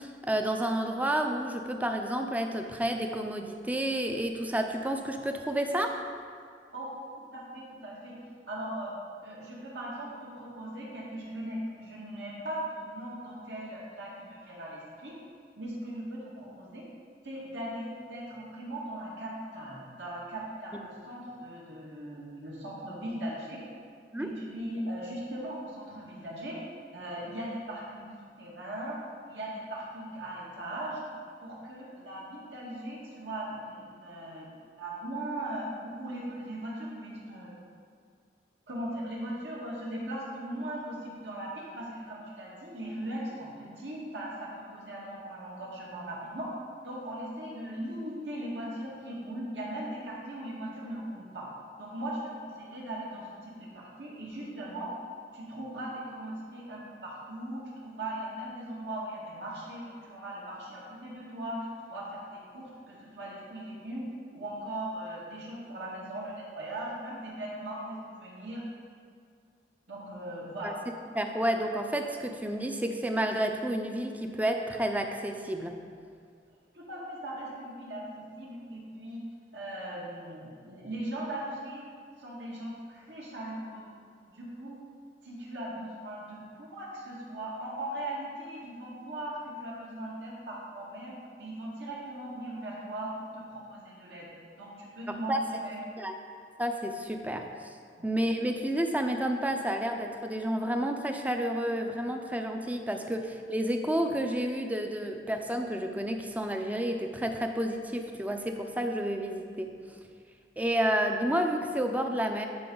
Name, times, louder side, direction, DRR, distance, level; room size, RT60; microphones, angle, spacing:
voice 1, 0.0-5.9 24.1-24.3 70.6-70.7 71.1-75.7 95.3-95.4 96.0-96.1 96.6-97.4 98.0-109.7 110.6-112.5, right 1 dB, 10° right, 4 dB, 0.5 m, -30 dB
voice 2, 7.3-8.2 8.5-8.9 9.2-15.2 15.6-16.8 17.2-23.6 24.2-26.6 26.9-29.0 29.3-31.1 31.4-34.5 34.8-37.5 38.7-46.5 46.8-51.5 51.8-54.9 55.3-64.1 64.3-68.6 69.9-70.8 76.7-79.2 79.5-81.8 82.2-83.9 84.3-84.8 85.2-94.3 94.6-95.8 98.0-98.1, right 1 dB, 75° right, -5 dB, 1.9 m, -39 dB
10.5 x 5.0 x 3.9 m, 2.2 s
head